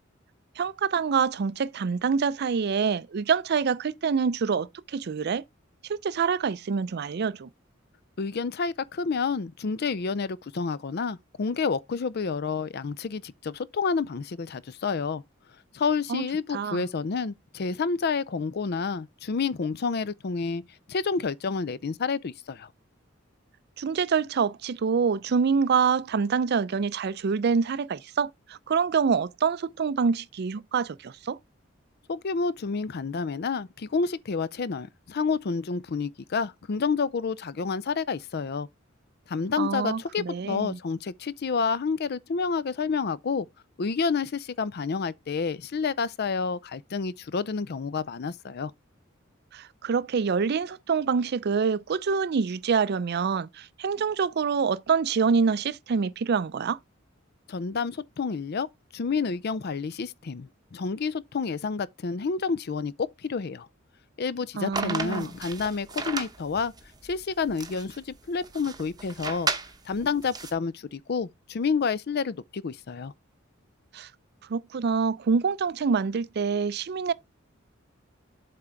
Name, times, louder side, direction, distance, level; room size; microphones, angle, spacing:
voice 1, 0.6-5.4 5.9-7.5 16.1-16.2 16.5-16.9 23.8-31.4 39.6-40.8 49.5-56.8 64.6-65.3 73.9-74.1 74.5-77.1, right 5 dB, 55° right, 0.4 m, -26 dB
voice 2, 8.2-15.2 15.7-20.6 20.9-22.7 32.1-38.7 39.3-43.5 43.8-48.7 57.5-58.7 58.9-63.7 64.2-66.7 67.0-69.5 69.9-73.1, left 5 dB, 55° left, 0.5 m, -29 dB
sound 1, 64.7-70.5, right 4 dB, 20° right, 0.8 m, -34 dB
7.7 x 3.7 x 4.5 m
head